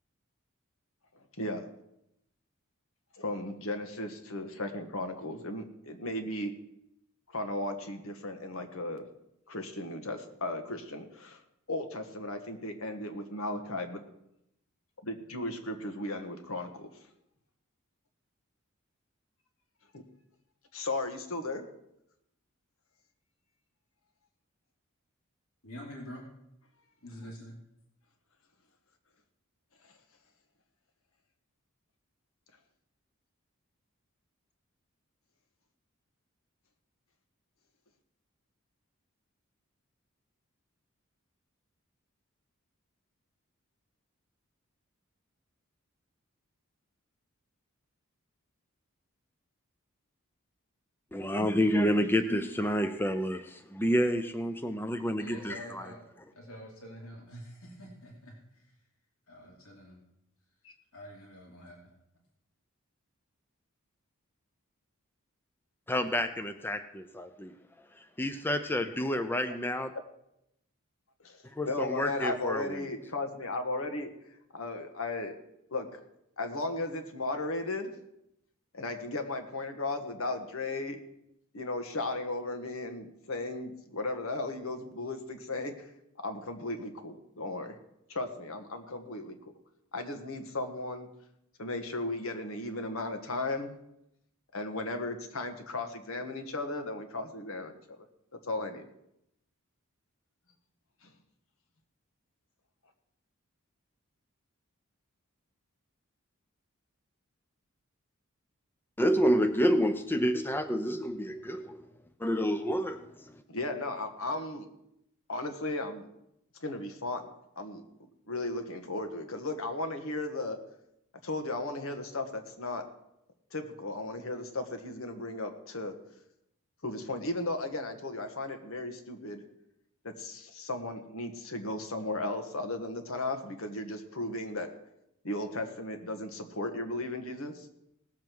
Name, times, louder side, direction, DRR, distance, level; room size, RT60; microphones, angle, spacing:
voice 1, 1.4-1.7 3.2-6.5 7.3-9.1 9.5-11.4 11.7-14.0 15.0-16.9 19.9-20.0 20.7-21.7 60.6-60.7 69.1-69.2 71.2-74.1 74.5-75.4 75.7-76.0 76.4-77.9 78.7-81.0 81.5-85.9 86.2-87.8 88.1-89.5 89.9-91.1 91.6-93.8 94.5-98.0 98.5-98.9 101.0-101.1 113.5-114.7 115.3-116.1 116.6-117.3 117.6-117.8 118.3-120.6 121.2-122.8 123.5-125.9 126.8-129.4 130.0-134.7 135.2-137.7, left 2 dB, 75° left, 6 dB, 1.5 m, -35 dB
voice 2, 25.6-26.2 27.0-27.6 55.2-56.0 56.3-58.8 59.3-60.0 60.9-62.0, equal, 90° left, -2 dB, 2.9 m, -47 dB
voice 3, 51.1-55.8 65.9-67.5 67.9-69.9 71.6-72.8 109.0-111.8 112.2-113.4, equal, 10° left, 7 dB, 0.6 m, -29 dB
18.5 x 7.4 x 4.7 m, 0.81 s
head